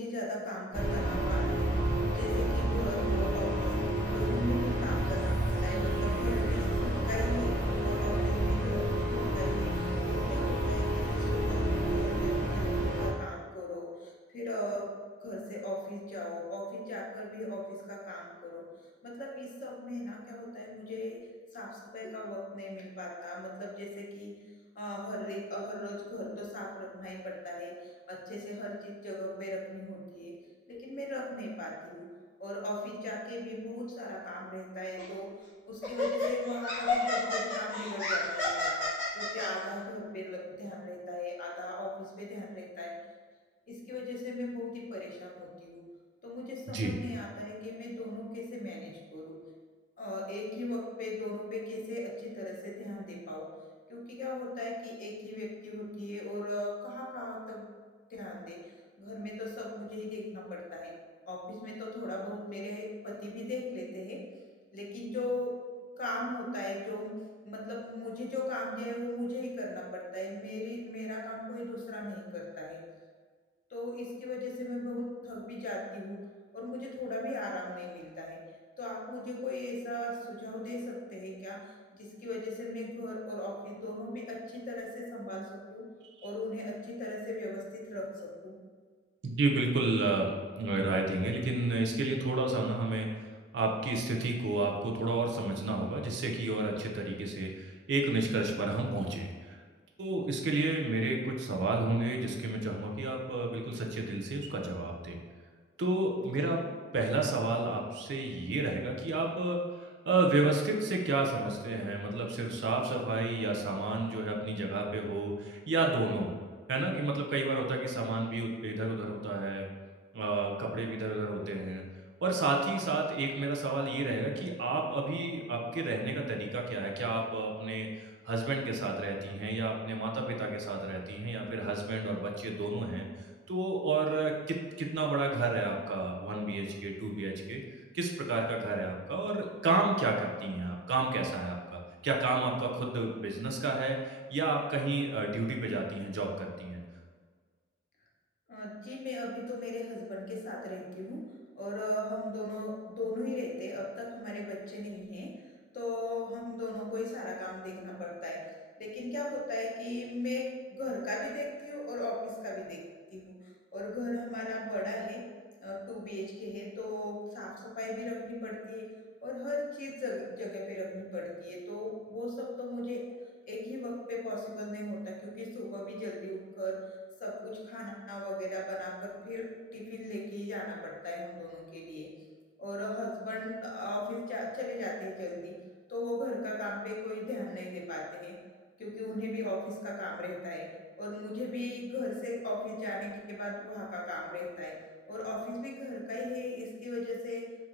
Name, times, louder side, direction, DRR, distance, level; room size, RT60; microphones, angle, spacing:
voice 1, 0.0-3.8 4.1-18.7 19.0-21.2 21.5-24.4 24.8-30.3 30.7-32.1 32.4-35.3 35.7-38.9 39.1-43.0 43.7-45.8 46.2-49.4 50.0-53.5 53.9-57.6 58.1-58.7 59.0-60.9 61.3-64.2 64.7-65.6 66.0-72.8 73.7-76.2 76.5-78.4 78.8-85.9 86.2-88.6 106.2-106.6 148.5-155.4 155.7-162.8 163.1-163.4 163.7-165.2 165.6-168.9 169.2-173.1 173.5-176.8 177.2-182.1 182.6-185.6 185.9-188.4 188.8-190.7 191.0-194.8 195.1-197.5, left 1 dB, 50° left, -2 dB, 0.6 m, -38 dB
sound 1, 0.7-13.1, right 1 dB, 10° left, 0.8 m, -30 dB
Laughter, 35.0-35.2 35.8-39.5, left 2 dB, 75° left, 1.4 m, -31 dB
voice 2, 89.2-93.1 93.5-99.6 100.0-105.2 105.8-106.6 106.9-116.3 116.7-119.6 120.1-121.8 122.2-133.1 133.5-137.6 137.9-146.8, right 2 dB, 70° right, 2 dB, 0.4 m, -31 dB
3.0 x 2.6 x 2.4 m, 1.5 s
head